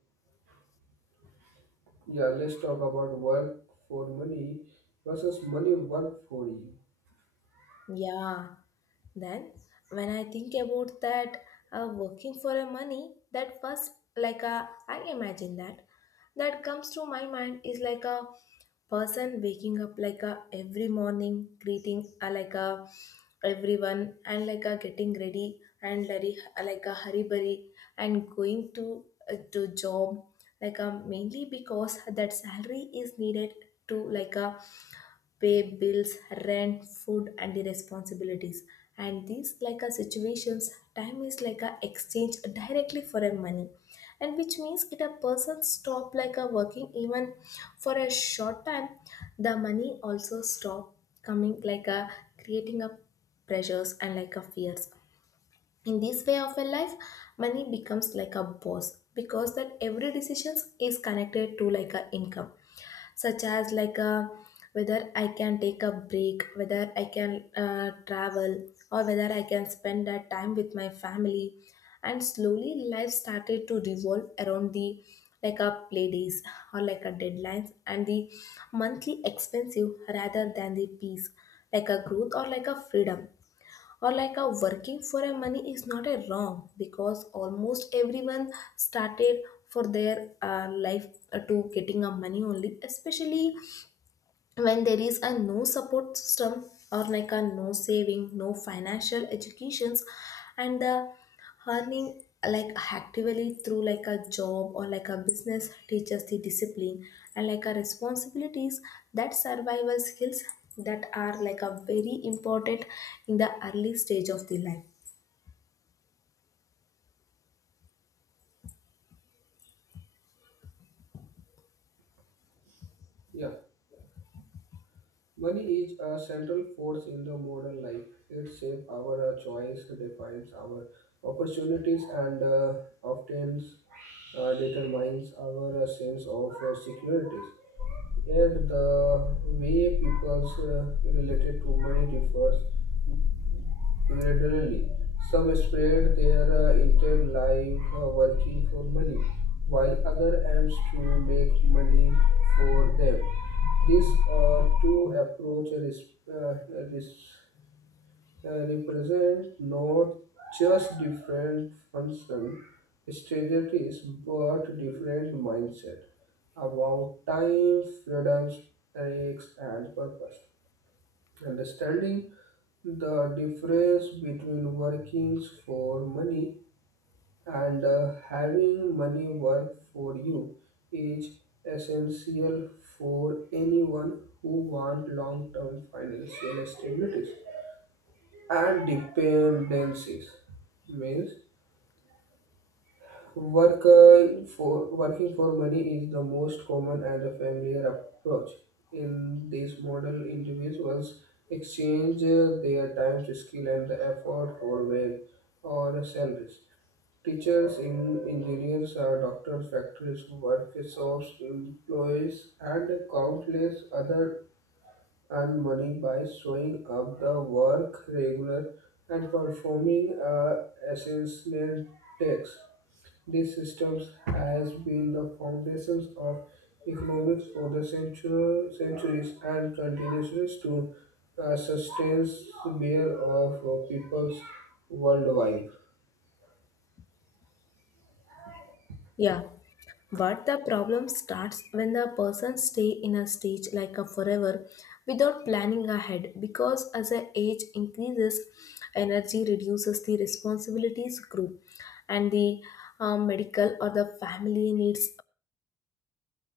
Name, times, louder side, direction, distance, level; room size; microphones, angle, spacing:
voice 1, 2.1-3.5 3.9-4.6 5.0-6.7 7.7-7.8 123.3-123.5 125.4-128.0 128.3-130.8 131.2-137.5 137.8-142.5 143.1-143.2 143.5-149.3 149.7-157.4 158.4-161.6 161.9-162.7 163.1-165.9 166.6-168.6 168.9-170.3 171.4-172.4 172.8-176.5 177.5-179.7 179.9-180.5 180.9-181.3 181.6-182.6 183.0-184.2 184.4-187.8 188.3-190.4 190.9-191.3 193.0-198.5 198.9-201.1 201.5-205.2 205.6-206.6 207.2-214.3 214.8-214.9 215.3-218.6 219.1-222.7 223.3-226.4 226.9-231.0 231.4-234.6 234.9-235.8 238.3-238.7, right 2 dB, 80° right, 1.4 m, -29 dB
voice 2, 7.9-8.6 9.2-9.5 9.9-15.8 16.4-18.4 18.9-25.6 25.8-30.2 30.6-33.6 33.9-35.1 35.4-50.9 51.2-53.0 53.5-54.9 55.8-64.5 64.7-71.5 71.8-83.3 83.6-93.9 94.6-114.8 121.1-121.3 149.6-149.8 151.2-151.3 152.7-152.8 153.6-153.7 154.5-154.6 155.1-155.2 158.5-158.6 239.2-239.6 240.1-255.2, left 8 dB, 45° left, 0.6 m, -31 dB
sound 1, 137.8-154.9, left 8 dB, 15° left, 4.0 m, -25 dB
16.0 x 8.0 x 4.7 m
figure-of-eight pair, 45°, 8 cm